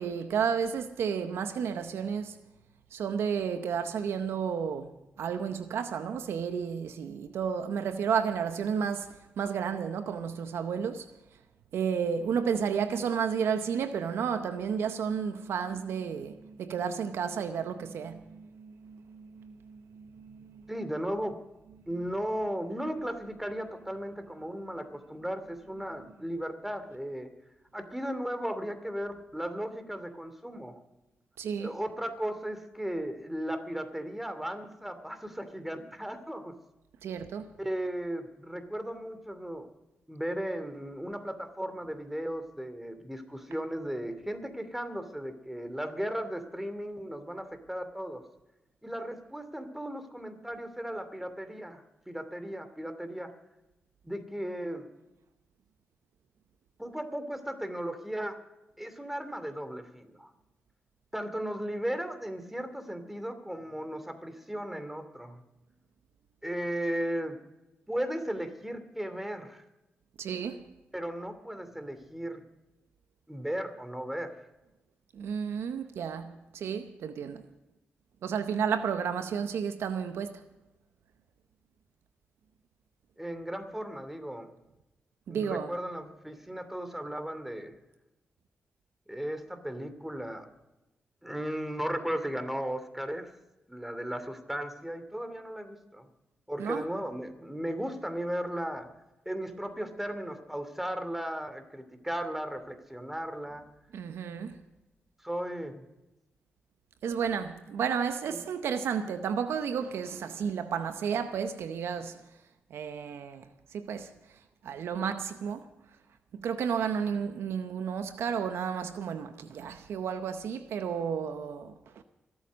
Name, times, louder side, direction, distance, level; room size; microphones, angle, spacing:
voice 1, 0.0-2.4 2.9-4.9 5.2-11.1 11.7-20.8 21.7-22.0 23.9-24.0 25.7-25.8 31.4-31.8 37.0-37.5 70.2-70.7 75.1-77.5 78.2-80.4 85.3-85.8 96.6-96.8 103.9-104.6 107.0-112.2 112.7-113.4 113.7-114.1 114.6-115.7 116.3-122.0, right 7 dB, 80° right, 0.7 m, -32 dB
voice 2, 20.7-21.4 21.9-27.3 27.7-30.8 31.6-36.5 37.6-39.7 40.1-48.2 48.8-53.3 54.0-54.9 56.8-58.4 58.8-60.3 61.1-65.4 66.4-67.4 67.9-69.6 70.9-72.4 73.3-74.3 83.2-84.5 85.3-87.7 89.1-90.5 91.2-93.3 93.7-96.1 96.5-98.9 99.2-103.6 105.2-105.8 108.3-108.4, equal, 5° right, 2.7 m, -36 dB
25.5 x 8.8 x 5.2 m
supercardioid pair, 50°, 4 cm